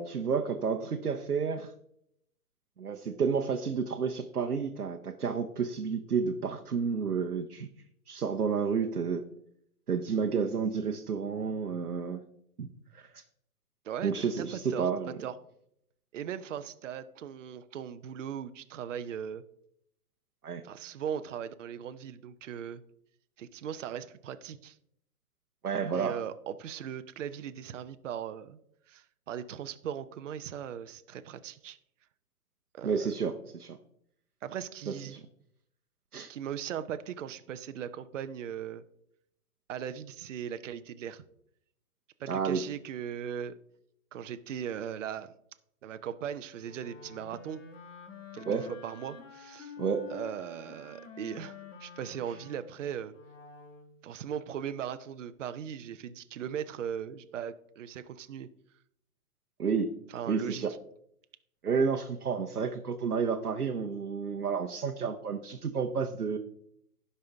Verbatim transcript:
Tu vois, quand tu as un truc à faire, bah, c'est tellement facile de trouver sur Paris, tu as, quarante possibilités de partout, euh, tu, tu sors dans la rue, tu as, dix magasins, dix restaurants, euh, Ouais, donc je t'as t'as sais, je pas sais tort, t'as pas. pas tort. Et même, enfin, si t'as ton, ton boulot où tu travailles, euh, Ouais, enfin, souvent on travaille dans les grandes villes, donc euh, effectivement, ça reste plus pratique. ouais, Et euh, voilà. en plus, le, toute la ville est desservie par, euh, par des transports en commun et ça, euh, c'est très pratique. Mais c'est Euh, sûr, c'est sûr. Après, ce Ça, c'est qui, sûr. ce qui m'a aussi impacté quand je suis passé de la campagne, euh, à la ville, c'est la qualité de l'air. Je vais pas te le Ah oui. cacher que quand j'étais euh, là, dans ma campagne, je faisais déjà des petits marathons quelques Ouais, fois par mois. ouais. Euh, et je suis passé en ville après. Euh, forcément, premier marathon de Paris, j'ai fait dix kilomètres, euh, j'ai pas réussi à continuer. Oui, Enfin, oui, c'est sûr. logique. Oui, non, je comprends. C'est vrai que quand on arrive à Paris, on, voilà, on sent qu'il y a un problème. Surtout quand on passe de,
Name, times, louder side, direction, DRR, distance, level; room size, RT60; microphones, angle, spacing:
voice 1, 0.0-1.7 2.8-7.7 8.1-9.2 9.9-12.2 12.6-12.7 12.9-13.1 14.0-15.2 20.4-20.6 25.6-26.2 32.8-33.8 35.1-35.2 36.1-36.3 42.3-42.7 48.4-48.7 49.8-50.1 59.6-59.9 60.3-60.7 61.6-66.4, right 6 dB, 80° right, 4 dB, 1.0 m, -30 dB
voice 2, 13.8-14.9 15.2-15.4 16.1-19.4 20.6-22.8 23.4-24.8 25.9-28.6 28.9-31.8 32.7-33.1 34.4-35.2 36.1-38.8 39.7-41.2 42.2-43.6 44.1-45.3 45.8-47.6 48.3-49.7 50.1-53.1 54.0-58.5 60.1-60.6, right 9 dB, 55° right, 11 dB, 0.7 m, -39 dB
Wind instrument woodwind instrument, 46.6-54.0, left 5 dB, 55° left, 1.5 m, -48 dB
16.5 x 5.6 x 3.5 m, 0.73 s
figure-of-eight pair, 120°, 45 cm